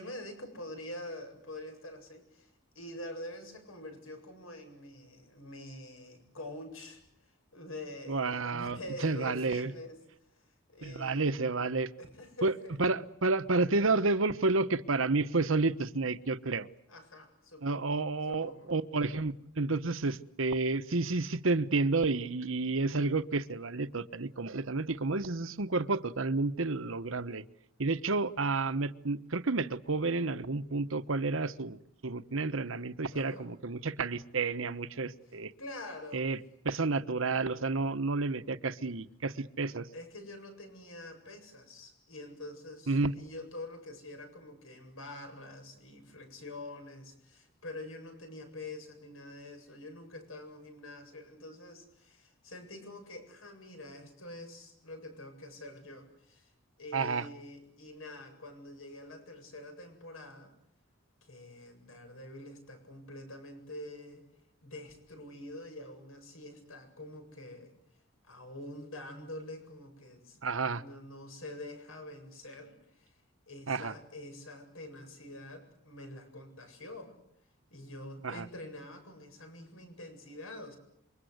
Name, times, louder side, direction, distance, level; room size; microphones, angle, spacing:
voice 1, 0.0-7.0 7.5-10.0 10.3-10.4 10.7-11.3 12.0-12.8 16.9-17.8 18.3-18.7 33.1-33.5 35.6-36.3 39.9-56.5 56.8-60.5 61.2-64.3 64.6-67.7 68.2-73.1 73.5-77.1 77.7-80.8, left 1 dB, 80° left, 7.8 m, -46 dB
voice 2, 8.1-9.7 10.8-11.9 12.4-12.5 12.8-16.7 17.6-27.4 27.8-35.5 36.1-36.4 36.6-39.9 42.9-43.1 56.9-57.3 70.4-70.8 73.7-73.9 78.2-78.5, right 3 dB, 70° right, 1.1 m, -30 dB
27.5 x 24.5 x 8.1 m
head